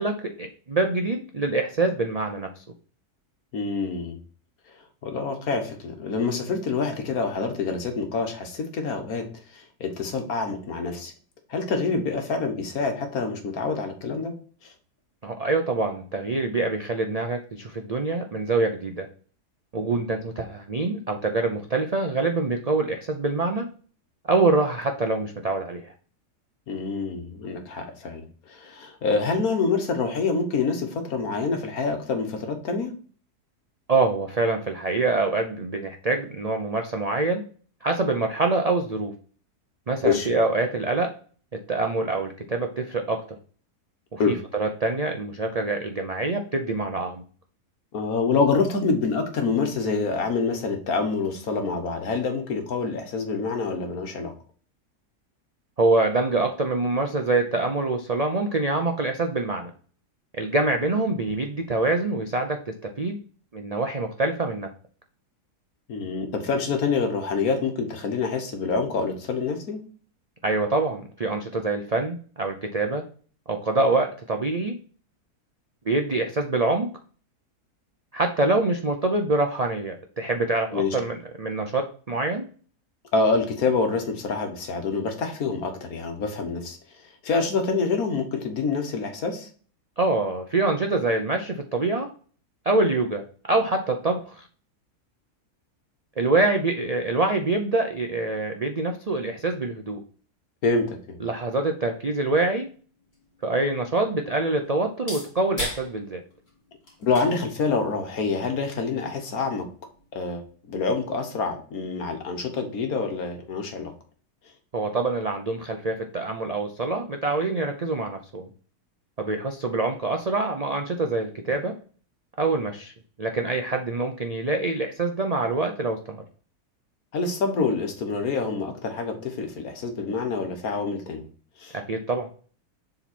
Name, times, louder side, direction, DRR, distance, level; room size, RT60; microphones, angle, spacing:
voice 1, 0.0-2.6 15.2-19.1 19.7-23.7 24.2-25.9 33.9-37.4 37.8-39.1 39.9-41.1 41.5-43.2 44.1-47.2 55.8-59.7 60.3-63.2 63.5-64.7 70.4-73.0 73.5-74.8 75.9-76.9 78.1-82.5 90.0-92.1 92.6-93.2 93.5-94.4 96.2-100.0 101.2-102.7 103.4-106.2 114.7-118.5 119.2-121.8 122.4-122.9 123.2-126.2 131.7-132.3, right 2 dB, 55° right, 4 dB, 0.4 m, -25 dB
voice 2, 3.5-4.2 5.0-11.1 11.5-14.3 14.6-14.7 26.7-33.0 40.0-40.3 44.2-44.4 47.9-54.3 65.9-69.8 80.7-81.0 83.1-86.8 87.2-89.5 100.6-101.2 107.0-109.7 110.1-110.4 110.7-113.9 127.1-131.3 131.6-131.8, left 4 dB, 65° left, 5 dB, 1.6 m, -26 dB
sound 1, 102.6-110.5, equal, 40° left, 2.7 m, -41 dB
7.2 x 3.9 x 4.3 m, 0.41 s
omnidirectional pair, 1.7 m